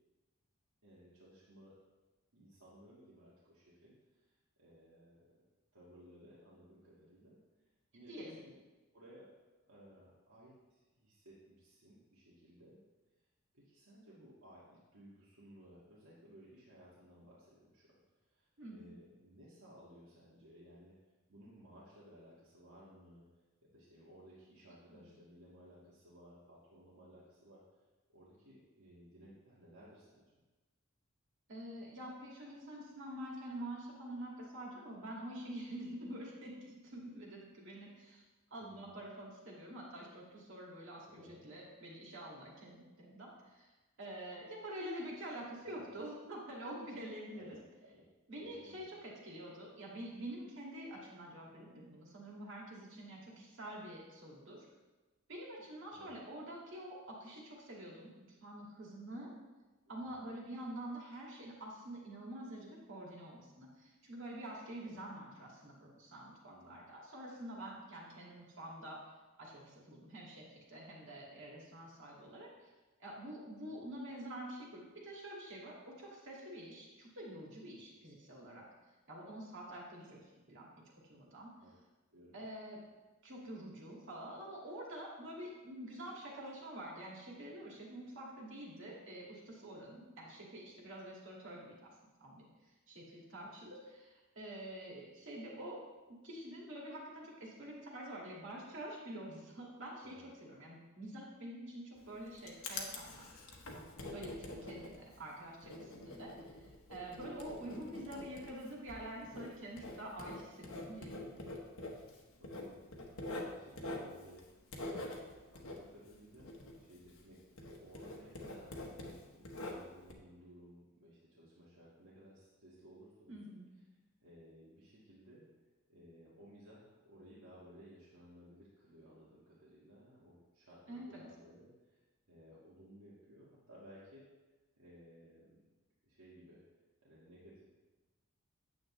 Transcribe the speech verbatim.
eee, çalışma insanlığı mı diyeyim artık o şefin, eee, tavırları anladığım kadarıyla. Yine de Diyelim. seni oraya, eee, ait hissetmişsin bir şekilde. Peki sence bu aitlik duygusunu özellikle böyle iş hayatından bahsediyorum şu an. Hı hı. Eee, ne sağlıyor sence? Yani bunun maaşla bir alakası var mı? Ya da, işte, oradaki iş arkadaşlarıyla mı alakası var, patronla mı alakası var? Oradaki, eee, dinamikler nelerdir sence? Eee, ya, pek çok insan açısından belki, hani, maaşla falan alakası vardır ama ben o işe girdiğimde, böyle, gittim ve dedim ki beni Hı alın, ben hı. para falan istemiyorum. Hatta, işte, dört yıl sonra, böyle, asgari Tamam. ücretle beni işe aldılar kendiliklerinden. Eee, ya, parayla ne belki alakası yoktu. Hani, onu bir Evet, eleyebiliriz. evet. Beni şey Anladım. çok etkiliyordu, ya, be benim kendi açımdan cevap verebilirim buna. Sanırım bu herkes için, yani, çok kişisel bir sorudur. Benim açımdan Tabii. şöyle, oradaki o akışı çok seviyordum, mutfağın o hızını Hı ama, hı. böyle, bir yandan da her şeyin aslında inanılmaz derecede koordine olmasını. Çünkü, böyle, bir askeri düzen vardır aslında profesyonel Hımm. mutfaklarda. Sonrasında ben, yani, kendi mutfağımı da açma fırsatı buldum. Hem şeflikte hem de, eee, restoran sahibi olarak. Ya, bu Hı hı. buna benzer bir şey kurdum. Bir de şöyle bir şey var, o çok stresli bir iş, çok da yorucu bir iş fiziksel olarak. Ya, bu on saat ayakta duruyorsun filan hiç oturmadan. Anlıyorum. Eee, çok yorucu falan ama orada, böyle, bir, ımm, güzel bir şakalaşma vardı. Yani, şefim ama şefim mutfakta değildi, eee, ustası oranın. Yani, şefi, işte, biraz restoratör gibiydi aslında, tam bir şeflik tartışılır. Eee, şeyde, o kişinin, böyle, bir hakikaten çok esprili bir tarzı vardı. Ya, bağırış bile olsa ben şeyi Evet. çok seviyorum, yani, mizah benim için çok, böyle, şey, para kaynağı. Öyle nitekim kendimde, arkadaş çevresinde de. Eee, böyle, o uygun mizahı yakaladığım yerlerde sanırım kendimi çok daha ait hissediyorum diyebilirim. Eee, anladığım kadarıyla şeydir, hani, orada ne kadar, eee, bulunduğun ve, işte, çalışma şartın ne kadar stresli olursa Hı olsun, hı. eee, bir şekilde, eee, o mizah orayı daha böyle yaşanılabilir kılıyor anladığım kadarıyla. O şartları Evet, daha evet. böyle, eee, olumlu yapıyor. Hatta belki, emm, şey gibi, hani, negatif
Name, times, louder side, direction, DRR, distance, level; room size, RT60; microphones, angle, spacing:
voice 1, 0.8-1.8 2.3-4.2 4.6-5.4 5.7-7.4 7.9-8.5 8.9-9.3 9.6-12.8 13.5-18.0 18.3-20.9 21.3-23.3 23.6-27.6 28.1-30.2 38.6-39.0 41.0-41.4 45.6-45.7 47.3-48.0 48.4-49.0 55.9-56.1 60.0-60.2 64.8-65.0 66.5-66.8 73.9-74.1 81.6-81.7 82.1-82.4 100.0-100.3 104.6-104.8 112.4-113.2 113.4-114.5 114.9-117.4 117.8-123.6 124.2-125.5 125.9-132.0 132.3-134.2 134.7-135.6 136.0-136.6 137.0-137.7, equal, 80° right, -8 dB, 1.8 m, -59 dB
voice 2, 18.6-18.9 24.9-25.2 31.5-38.2 38.5-43.7 44.0-47.6 48.3-54.6 55.3-58.1 58.4-59.3 59.9-69.0 69.4-72.7 73.0-78.6 79.1-80.7 81.0-81.5 82.3-82.8 83.2-92.5 92.9-95.8 96.2-103.3 104.1-106.3 106.9-111.4 123.3-123.7 130.9-131.2, right 1 dB, 60° right, -3 dB, 2.1 m, -47 dB
Writing, 102.0-117.3 117.6-120.1, left 2 dB, 70° left, 1.2 m, -46 dB
9.1 x 7.9 x 3.2 m, 1.2 s
head